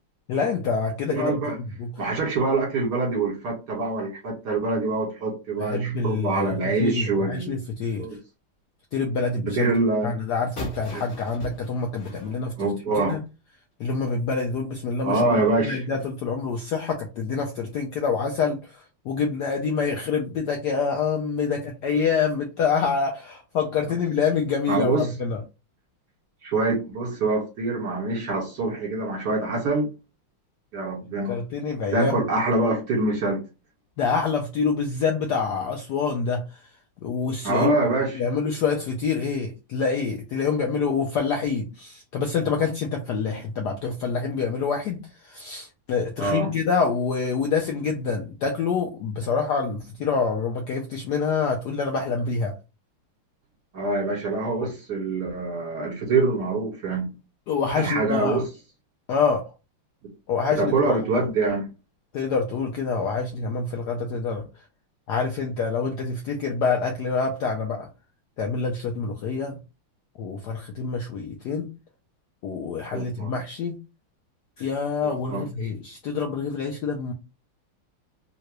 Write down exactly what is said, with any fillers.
لا انت كده كده ما ب- بتطبخ. ما حشكش بقى الاكل البلدي والفته بقى والفته البلدي بقى وتحط بقى بحب شوربه على العيش الفطير، وحشني الفطير. والصوص. الفطير البلدي فطير بشكل ال بتاعنا ده، عارفه بتاع الحاج عندك، كانت امك كانت بتعمل لنا فطيرتين كده، اوبا. اللي هم بالبلدي دول، بسم الله ما شاء اه يا الله، ربنا باشا. يديها طول العمر والصحه، كانت تدينا فطيرتين كده وعسل وجبنه قديمه، يخرب بيتك يا عم، ده كانت ايام انت. فكرتني بالايام الجميله ابص وربنا. شويه، بص بقى فطير مع مش على الصبح كده مع شويه عسل، يا ربنا. فكرتني تاكل بايام. احلى بقى فطير مشلتت. ده احلى فطير، وبالذات بتاع اسوان ده. والصعيد اه يا باشا. بيعملوا شويه فطير، ايه تلاقيه تلاقيهم بيعملوا فلاحين. طب بس انت ما كانتش انت فلاح، انت بقى بتوع الفلاحين بيعملوا واحد تخين اه كده و... ودسم جدا، تاكله بصراحه الفطيره لو ما كيفتش منها هتقول لي انا بحلم بيها. اه يا باشا، لا هو بص ال- آه، الفطير معروف يعني. ده وحشني حاجه بقى. بص، اه وحشني بتاكلها بصراحه. بتودي يعني. تقدر تقول كده، وحشني كمان في الغدا تقدر. عارف انت لو انت تفتكر بقى الاكل بقى بتاعنا بقى، تعمل لك شويه ملوخيه وفرختين مشويتين وحله اوبا. المحشي، يا اوبا. ورغيف عيش، تضرب رغيف العيش كده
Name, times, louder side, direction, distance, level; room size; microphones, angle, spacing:
voice 1, 0.3-1.4 1.8-1.9 5.6-8.1 8.9-9.7 10.0-12.5 13.0-13.2 13.8-25.4 31.3-32.2 34.0-36.6 37.0-37.7 38.2-52.5 57.5-58.4 59.1-59.4 60.3-61.2 62.1-64.5 65.1-67.9 68.4-69.6 70.2-71.7 72.4-73.8 74.6-77.1, left 5 dB, 75° left, 0.9 m, -26 dB
voice 2, 1.1-1.6 2.0-7.6 8.0-8.2 9.5-10.1 10.9-11.0 12.6-13.2 15.0-15.9 24.7-25.1 26.4-29.9 30.7-31.4 31.9-33.4 37.4-38.2 46.2-46.5 53.7-57.1 57.7-58.5 60.6-61.7 72.9-73.3 75.0-75.4, right 3 dB, 55° right, 1.7 m, -25 dB
sound 1, 10.6-13.3, equal, 45° left, 1.3 m, -40 dB
3.7 x 2.2 x 3.0 m
omnidirectional pair, 2.3 m